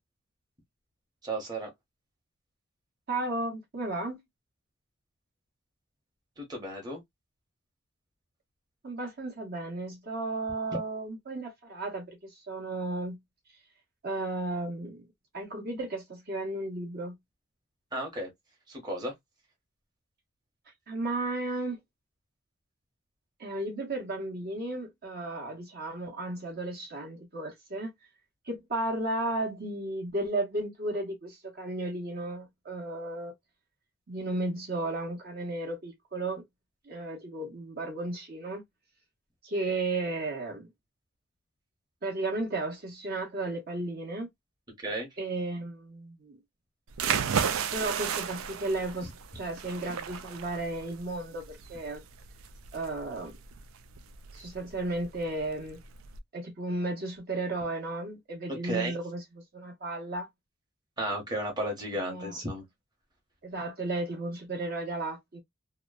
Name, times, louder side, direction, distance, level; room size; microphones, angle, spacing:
voice 1, 1.2-1.7 6.4-7.0 10.7-10.8 17.9-18.3 18.7-19.1 44.8-45.1 58.5-58.9 61.0-62.6, right 1 dB, 20° right, 0.9 m, -33 dB
voice 2, 3.1-4.2 8.8-13.2 14.0-15.0 15.3-17.2 20.9-21.8 23.4-27.9 28.5-33.3 34.1-36.4 36.8-38.6 39.4-40.7 42.0-44.3 45.2-46.4 47.7-52.0 52.7-53.3 54.3-55.8 56.3-59.2 59.5-60.3 62.0-62.3 63.4-65.4, right 2 dB, 45° right, 0.9 m, -34 dB
sound 1, 46.9-56.2, right 7 dB, 80° right, 0.4 m, -34 dB
2.9 x 2.0 x 2.2 m
head